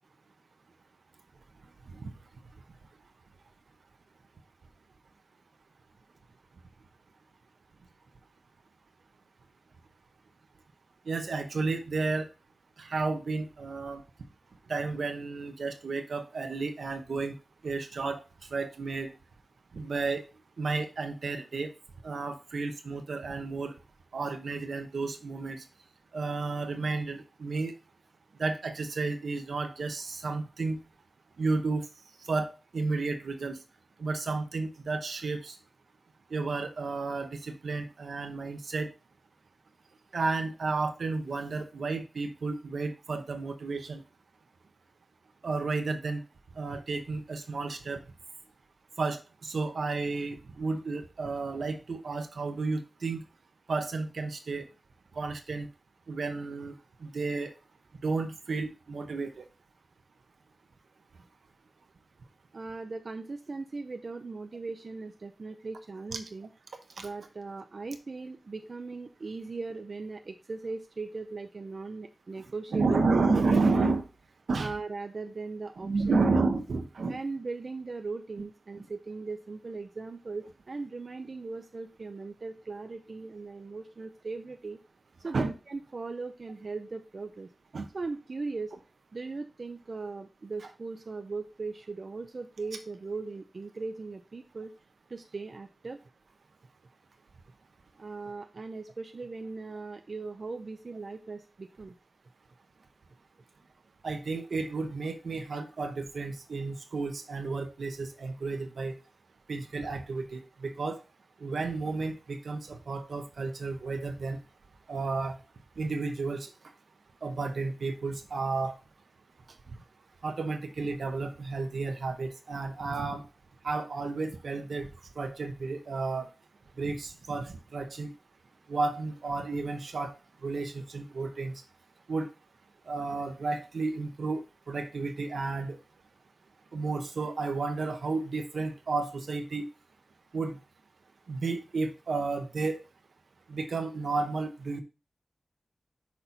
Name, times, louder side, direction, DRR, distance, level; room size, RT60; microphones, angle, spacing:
voice 1, 11.1-12.3 12.8-14.0 14.7-17.4 17.6-18.2 18.5-19.1 19.7-20.2 20.6-21.7 22.0-23.7 24.1-25.6 26.1-27.7 28.4-30.8 31.4-31.8 32.3-33.6 34.0-35.5 36.3-38.9 40.1-44.0 45.4-46.2 46.6-48.0 49.0-49.2 49.4-53.2 53.7-54.6 55.2-55.7 56.1-56.7 57.0-57.5 58.0-59.5 67.0-67.1 72.7-74.1 74.5-74.7 75.8-77.2 85.3-85.5 87.7-87.9 104.0-108.9 109.5-111.0 111.4-114.4 114.9-115.4 115.8-116.5 117.2-118.8 120.2-123.2 123.6-124.9 125.2-126.3 126.8-128.1 128.7-130.1 130.4-131.5 132.1-132.3 132.9-134.4 134.7-135.8 136.7-139.7 140.3-140.5 141.3-142.8 143.5-144.8, right 3 dB, 85° right, 6 dB, 0.9 m, -32 dB
voice 2, 62.5-66.5 67.0-73.0 74.6-76.2 77.1-84.8 85.2-87.5 87.9-88.7 89.1-94.7 95.1-96.0 98.0-101.9, right 3 dB, 60° right, 5 dB, 0.6 m, -39 dB
6.1 x 4.2 x 4.1 m, 0.31 s
wide cardioid pair, 60°, 0 cm